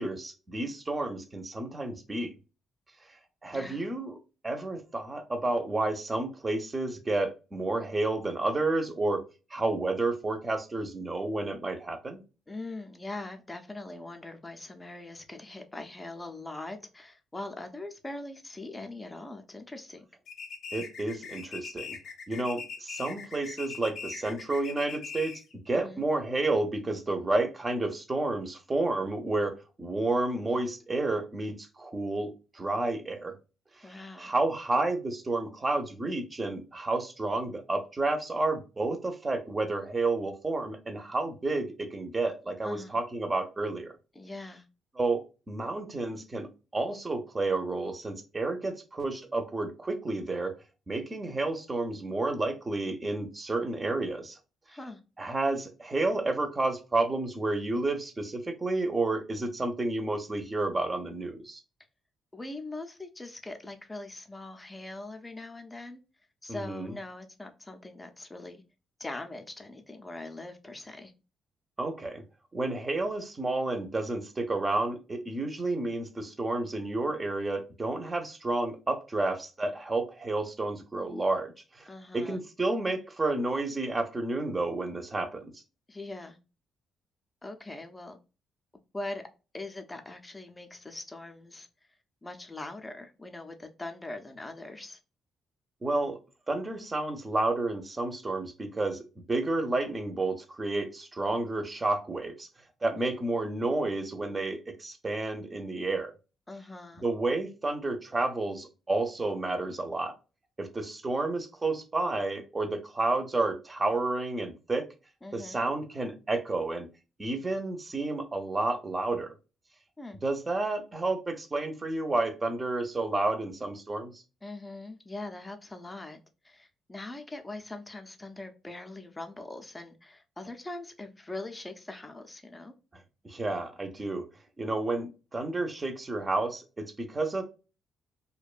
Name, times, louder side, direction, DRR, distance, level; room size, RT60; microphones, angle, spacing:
voice 1, 0.0-2.4 3.4-4.2 4.4-9.2 9.5-12.2 20.7-22.0 22.3-33.3 33.8-33.9 34.2-43.9 45.0-46.5 46.7-50.5 50.9-54.4 55.2-61.6 66.5-66.9 71.8-72.2 72.5-81.9 82.1-85.6 95.8-96.2 96.5-102.5 102.8-106.1 107.0-110.1 110.6-114.9 115.3-116.9 117.2-119.3 120.2-124.2 133.2-134.2 134.6-137.4, right 2 dB, 25° right, 6 dB, 0.6 m, -30 dB
voice 2, 3.5-3.9 12.5-20.0 25.7-26.0 33.8-34.3 42.6-43.0 44.1-44.7 54.7-55.0 62.3-66.0 66.4-68.6 69.0-71.1 81.9-82.4 85.9-86.4 87.4-88.2 88.9-89.2 89.5-91.7 92.2-95.0 106.5-107.1 115.2-115.6 120.0-120.2 124.4-132.7, left 2 dB, 15° left, 6 dB, 0.5 m, -42 dB
sound 1, 20.3-25.5, left 6 dB, 65° left, 0.6 m, -41 dB
2.5 x 2.2 x 2.4 m, 0.31 s
cardioid pair, 90°, 0 cm